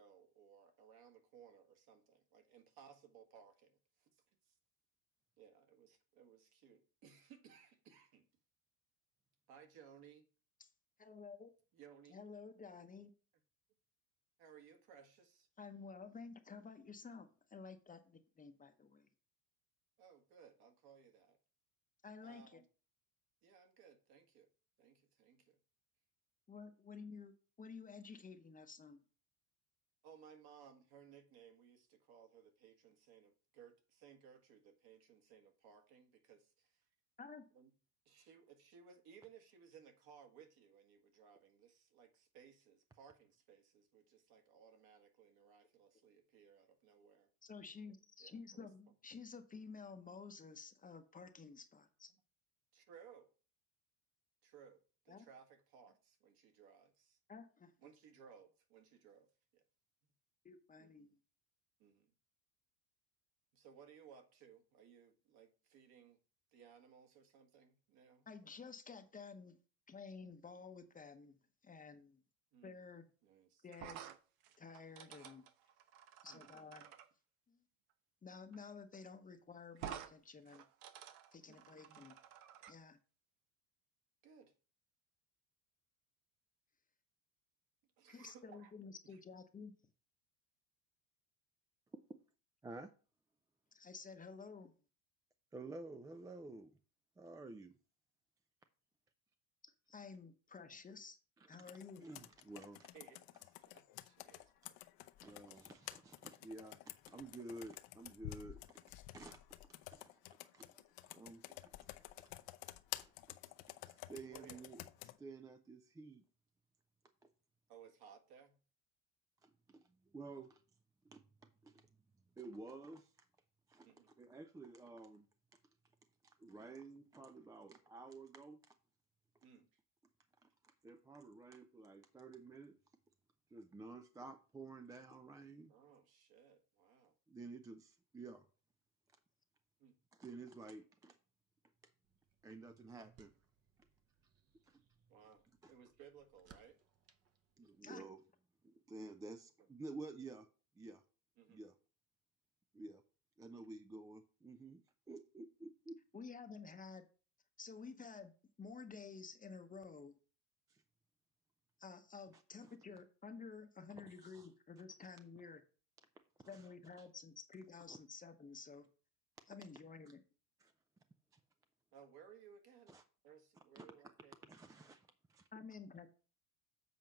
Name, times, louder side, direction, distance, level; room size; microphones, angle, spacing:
voice 1, 0.0-4.5 5.4-8.3 9.5-10.3 11.7-12.2 14.4-15.5 20.0-21.4 22.2-22.6 23.4-24.5 24.8-25.6 30.0-36.8 37.5-37.7 38.1-47.3 48.2-48.9 52.7-53.3 54.4-57.2 57.8-59.6 60.8-61.1 61.8-62.1 63.5-66.2 66.5-68.5 70.2-70.3 72.5-72.8 73.2-73.7 76.3-76.6 81.5-82.0 84.2-84.5 88.0-88.7 89.0-89.2 102.9-104.5 105.2-105.5 114.3-114.6 117.7-118.6 123.8-124.1 129.4-129.7 135.7-137.1 139.8-140.0 145.1-146.8 151.4-151.6 171.9-173.0 173.2-174.4, right 7 dB, 55° right, 1.7 m, -62 dB
voice 2, 11.0-11.5 12.1-13.1 15.6-19.1 22.0-22.6 26.5-29.0 37.2-37.4 47.4-52.1 55.1-55.2 57.3-57.7 60.4-61.2 68.3-69.6 69.9-71.4 71.6-72.2 72.6-73.1 73.6-74.1 74.6-75.4 76.2-76.9 77.5-77.6 78.2-80.7 81.3-82.1 82.7-83.0 88.1-89.7 93.7-94.7 99.6-101.2 101.5-102.1 147.8-148.0 156.1-157.0 157.6-158.3 158.6-160.1 161.8-165.6 166.4-168.9 169.5-170.2 175.5-176.1, left 5 dB, 20° left, 0.8 m, -52 dB
sound 1, 73.7-77.1 78.5-78.7 78.9-79.0 79.8-80.1 80.5-82.7, right 10 dB, 75° right, 1.0 m, -52 dB
voice 3, 95.5-96.7 97.2-97.7 102.0-102.9 105.2-108.8 109.1-109.4 109.9-110.8 111.1-111.6 111.9-112.3 113.0-113.4 113.7-113.8 114.1-116.2 117.2-117.3 119.4-119.8 120.1-120.6 121.0-121.2 121.6-121.9 122.4-123.1 123.7-123.9 124.2-125.3 126.2-128.7 130.4-132.8 133.5-135.7 137.3-138.5 140.2-141.2 142.4-143.3 144.7-144.8 145.6-145.7 147.6-148.2 148.6-150.5 150.8-151.0 151.5-151.7 152.7-153.0 153.4-156.0 160.7-160.8 162.3-162.4 164.0-164.5 166.5-166.7 167.0-167.1 167.9-168.0 170.6-170.7 171.3-171.4 172.9-173.0 173.8-173.9 174.5-175.5, right 3 dB, 10° right, 0.3 m, -52 dB
Computer keyboard, 101.7-115.2, left 15 dB, 55° left, 0.7 m, -52 dB
sound 2, 142.0-148.2, right 7 dB, 35° right, 0.8 m, -70 dB
7.7 x 4.5 x 5.2 m
supercardioid pair, 115°, 43 cm